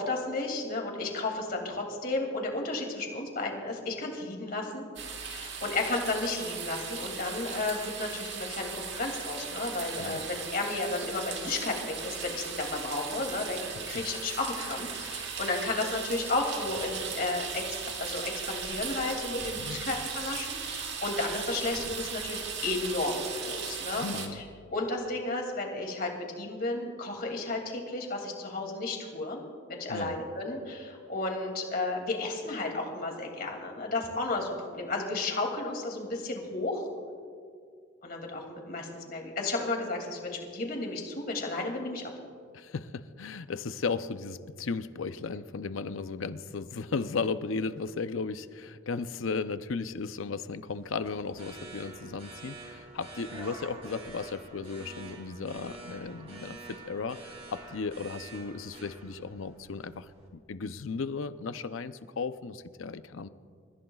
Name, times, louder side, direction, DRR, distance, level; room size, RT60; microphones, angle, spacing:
voice 1, 0.0-4.9 5.3-17.6 18.0-24.1 24.3-24.5 24.7-29.4 29.7-36.9 38.0-42.0, left 2 dB, 50° left, 1 dB, 2.6 m, -33 dB
Bacon cooking in a cast-iron pan, 5.0-24.3, right 6 dB, 60° right, 1.6 m, -37 dB
voice 2, 24.0-24.5 29.9-30.1 42.5-60.1 60.5-63.3, left 4 dB, 85° left, 12 dB, 0.6 m, -35 dB
sound 1, 50.7-60.3, right 2 dB, 30° right, 2.8 m, -47 dB
28.5 x 15.0 x 2.4 m, 2.1 s
head